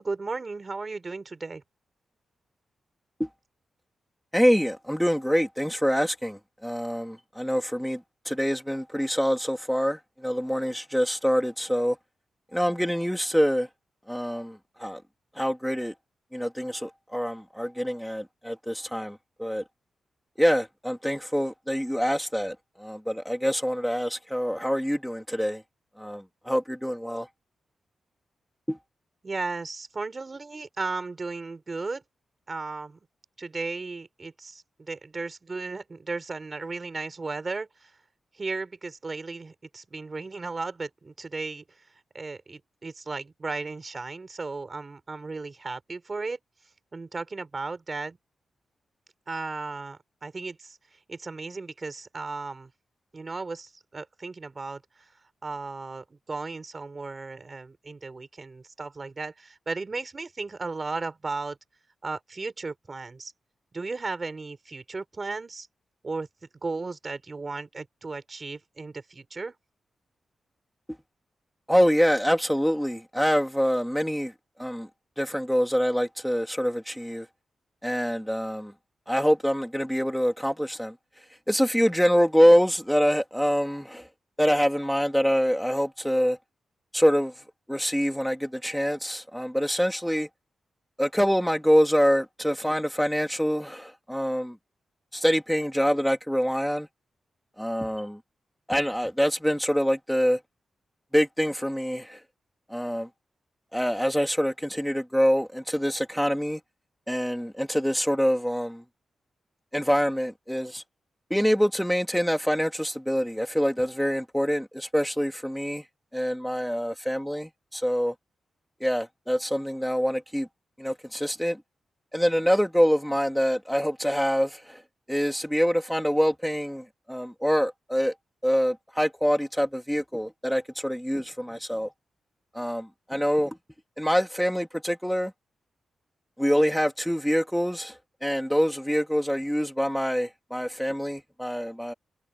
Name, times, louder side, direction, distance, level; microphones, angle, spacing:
voice 1, 0.0-1.6 29.2-32.0 32.5-33.0 33.4-37.9 38.4-41.6 42.1-46.4 46.9-48.2 49.3-50.8 51.1-52.7 53.1-55.1 55.4-61.6 62.0-63.3 63.7-65.7 66.0-66.3 66.5-69.6, right 3 dB, 25° right, 3.6 m, -35 dB
voice 2, 4.3-8.0 8.3-12.0 12.5-13.7 14.1-15.0 15.3-15.9 16.3-19.6 20.4-25.6 26.0-27.3 28.7-28.8 71.7-74.3 74.6-74.9 75.2-77.3 77.8-78.7 79.1-84.1 84.4-86.4 86.9-87.4 87.7-90.3 91.0-94.6 95.1-96.9 97.6-98.2 98.7-100.4 101.1-102.2 102.7-103.1 103.7-106.6 107.1-108.8 109.7-110.8 111.3-115.8 116.1-118.1 118.8-120.5 120.8-121.6 122.1-124.8 125.1-128.1 128.4-131.9 132.5-133.6 134.0-135.3 136.4-141.9, equal, ahead, 2.1 m, -25 dB
wide cardioid pair, 170°, 0 cm